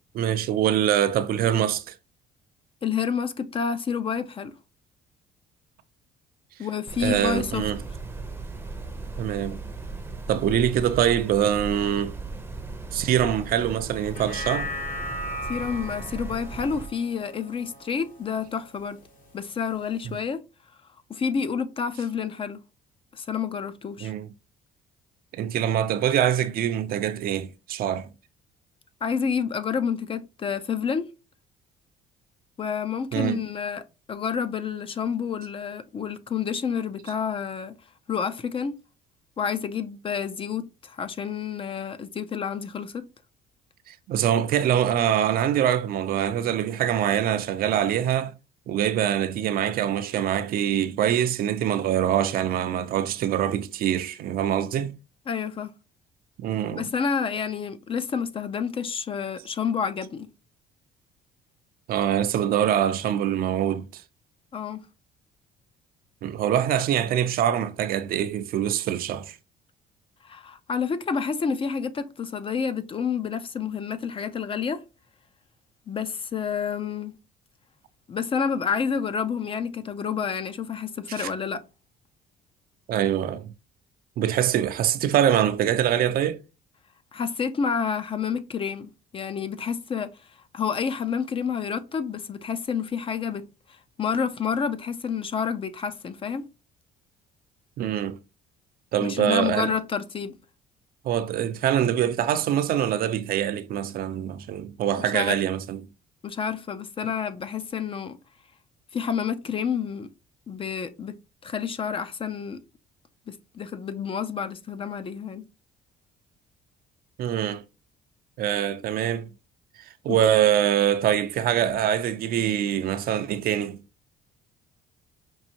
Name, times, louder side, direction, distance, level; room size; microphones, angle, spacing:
voice 1, 0.1-1.9 7.0-7.8 9.2-9.6 10.3-12.1 12.9-14.7 24.0-24.3 25.3-28.1 33.1-33.4 43.9-48.3 48.7-54.9 56.4-56.9 61.9-64.0 66.2-69.4 81.2-81.3 82.9-83.5 84.2-86.4 97.8-98.2 98.9-99.7 101.0-105.8 117.2-117.6 118.4-119.3 120.0-123.8, right 10 dB, 60° right, 0.5 m, -24 dB
voice 2, 2.8-4.5 6.6-7.7 15.5-19.0 19.3-20.4 21.1-22.6 23.1-24.1 29.0-31.1 32.6-37.7 38.1-38.8 39.4-43.1 55.3-55.7 56.7-60.3 64.5-64.8 70.2-74.8 75.9-77.1 78.1-81.6 87.1-90.1 90.5-93.4 94.0-96.4 99.0-100.4 105.0-105.4 106.2-108.2 108.9-110.1 110.5-111.2 111.4-112.6 113.3-115.4 120.1-120.2, left 6 dB, 30° left, 0.5 m, -29 dB
sound 1, 6.9-16.9, right 3 dB, 10° right, 0.6 m, -37 dB
sound 2, 14.0-18.6 19.0-19.1, left 1 dB, 50° left, 1.2 m, -36 dB
5.3 x 2.6 x 2.8 m
cardioid pair, 110°, 17 cm